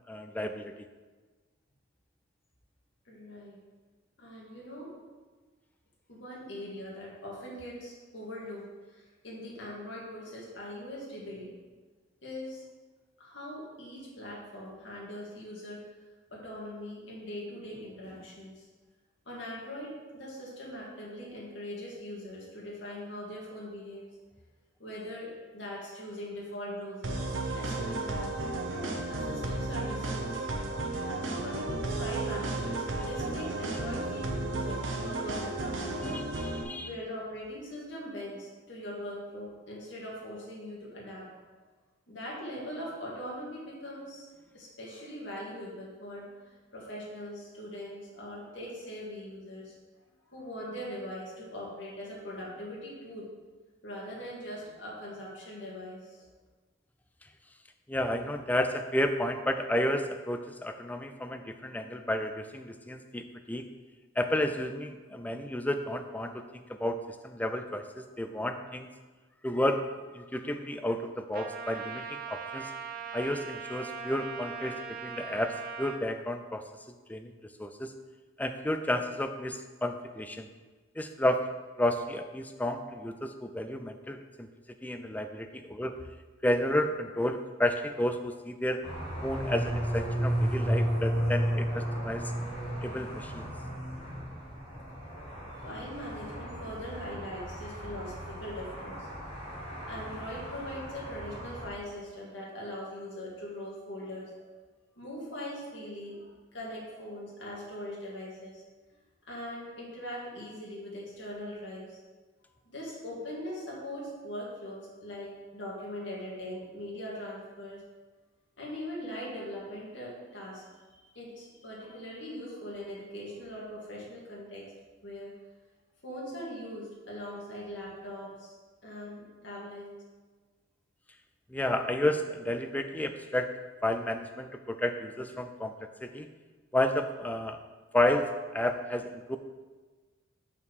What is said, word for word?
uh, liability. Right. And you know, one area that often gets overlooked in the Android versus iOS debate is how each platform handles user autonomy in day to day interactions. On Android, the system actively encourages users to define how their phone behaves, whether that's choosing default browsers, S M S apps, assistive services, or even file managers. This makes Android feel closer to your personal boundaries, where the operating system bends to your workflow instead of forcing you to adapt. That level of autonomy becomes especially valuable for professionals, students, or tech savvy users who want their device to operate as a productivity tool rather than just a consumption device. Yeah, I know that's a fair point, but iOS approaches autonomy from a different angle by reducing decision speed fatigue. Apple is using uh, many users don't want to think about system level choices. They want things to work intuitively out of the box by limiting options. iOS ensures fewer conflicts between the apps, fewer background processes draining resources, and fewer chances of misconfiguration. This philo- philosophy appeals strong to users who value mental simplicity and reliability over granular control, especially those who see their phone as an extension of daily life rather than a customizable machines. File management further highlights this philosophical difference. Android provides a traditional file system that allows users to browse folders, move files freely, connect phones as storage devices, and interact easily with external drives. This openness supports workflows like document editing, media transfers, and even light development uh, tasks. It's particularly useful in educational or professional context where phones are used alongside laptops and tablets. Yeah, iOS deliberately abstract file management to protect users from complexity, while the uh, Files app has improved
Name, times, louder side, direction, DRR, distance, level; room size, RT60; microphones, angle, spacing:
voice 1, 0.1-0.7 36.0-36.9 57.9-63.7 64.2-68.9 69.4-72.7 73.1-76.7 77.1-77.3 77.6-77.9 78.4-80.5 81.0-81.5 81.8-84.5 84.8-86.0 86.4-88.8 89.2-92.3 92.8-93.5 131.5-133.6 133.8-135.7 136.0-136.3 136.7-137.6 137.9-139.4, left 1 dB, 10° left, 7 dB, 0.4 m, -31 dB
voice 2, 3.1-3.6 4.2-5.0 6.1-11.5 12.2-12.6 13.2-15.8 16.3-18.7 19.3-24.1 24.8-28.3 29.1-30.5 31.3-36.2 36.8-41.3 42.1-44.3 44.5-49.7 50.3-53.3 53.8-56.2 93.9-94.1 94.6-94.8 95.6-99.1 99.6-104.3 105.0-108.6 109.2-112.0 112.7-117.8 118.6-120.7 121.2-124.6 125.0-125.3 126.0-128.6 128.8-129.9, equal, 60° left, -4 dB, 2.0 m, -41 dB
sound 1, 27.0-36.6, right 2 dB, 65° right, 0.9 m, -33 dB
Trumpet, 71.3-76.0, right 6 dB, 45° right, 0.5 m, -40 dB
sound 2, 88.8-101.7, equal, 30° left, 1.4 m, -34 dB
5.8 x 4.6 x 6.3 m, 1.4 s
head